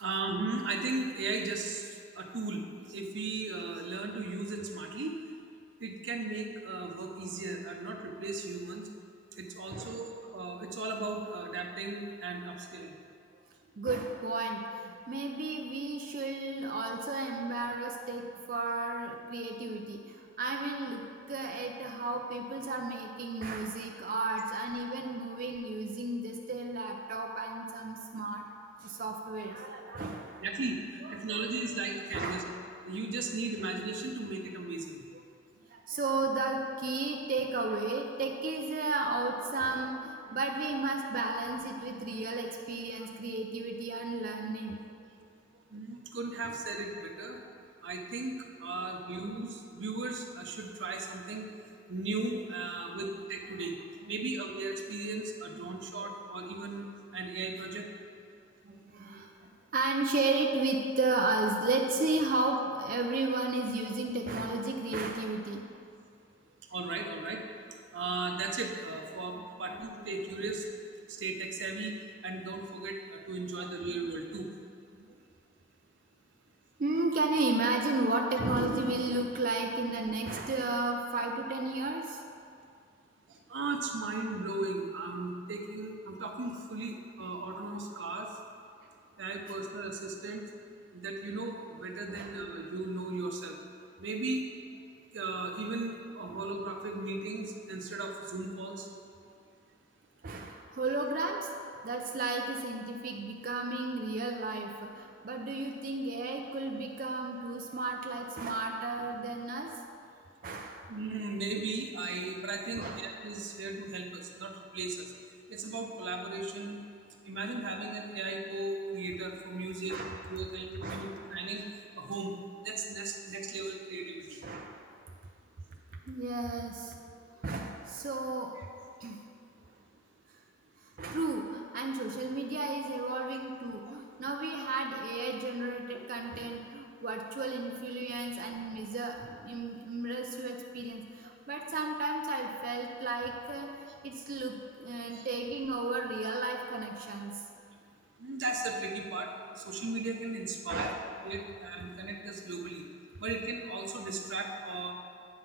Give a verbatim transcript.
Um, I think A I just a tool. If we uh, learn to use it smartly, it can make uh, work easier and not replace humans. It's also uh, it's all about uh, adapting and upskilling. Good point. Maybe we should also embrace tech for creativity. I mean, look at how people are making music, arts, and even moving using just a laptop and some smart softwares. Exactly, technology is like a canvas. You just need imagination to make it amazing. So the key takeaway, tech is uh, awesome, but we must balance it with real experience, creativity, and learning. Mm, couldn't have said it better. I think our views, viewers uh, should try something new uh, with tech today. Maybe a V R experience, a drone shot, or even an A I project. And share it with uh, us. Let's see how everyone is using technology creativity. All right, all right. Uh, that's it uh, for part two. Stay curious, stay tech savvy, and don't forget uh, to enjoy the real world too. Hmm, can you imagine what technology will look like in the next uh, five to ten years? Ah, it's mind blowing. I'm taking, I'm talking fully uh, autonomous cars, A I personal assistants that you know better than uh, you know yourself. Maybe uh, even uh, holographic meetings instead of Zoom calls. Holograms? That's like a scientific becoming real life. But do you think A I could become too smart, like smarter than us? Hmm, maybe I, but I think A I is here to help us, not replace us. It's about collaboration. Imagine having an A I co-creator for music who will help you designing a home. That's next next level creativity. Yes. So true, and social media is evolving too. Now we had A I generated content, virtual influence, and mis- im- immersive experience. But sometimes I felt like uh, it's look, uh, taking over real life connections. Mm, that's the tricky part. Social media can inspire, create, and connect us globally, but it can also distract or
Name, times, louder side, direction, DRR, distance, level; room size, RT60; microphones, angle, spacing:
voice 1, 0.0-5.2 5.8-8.9 9.4-12.9 30.4-32.4 32.8-35.0 45.7-47.4 47.8-48.3 48.6-51.5 51.9-53.7 54.1-56.9 57.1-57.9 66.7-67.4 67.9-70.6 71.1-71.9 72.2-74.5 83.5-88.3 89.2-90.4 90.9-93.5 94.0-94.4 95.1-98.9 110.9-115.1 115.5-116.8 117.3-120.0 120.3-121.7 122.0-122.3 122.6-124.4 128.6-128.7 138.6-138.7 140.4-140.5 145.1-145.3 148.2-149.3 149.6-150.9 151.2-152.8 153.2-154.9, right 3 dB, 90° right, 3 dB, 0.7 m, -37 dB
voice 2, 9.7-10.0 13.8-28.5 28.8-30.4 31.0-31.4 32.1-32.4 35.7-44.8 49.1-49.2 55.6-55.7 58.6-65.7 69.7-70.0 73.6-74.0 75.0-75.2 76.8-82.2 92.1-92.3 96.3-96.4 100.2-101.5 101.8-109.7 110.4-110.9 112.8-113.1 119.9-120.2 120.8-121.2 124.4-124.8 126.1-127.0 127.4-128.6 129.0-129.2 130.8-147.4 150.7-151.0, right 2 dB, 50° right, 2 dB, 0.5 m, -34 dB
8.8 x 3.8 x 5.8 m, 2.3 s
head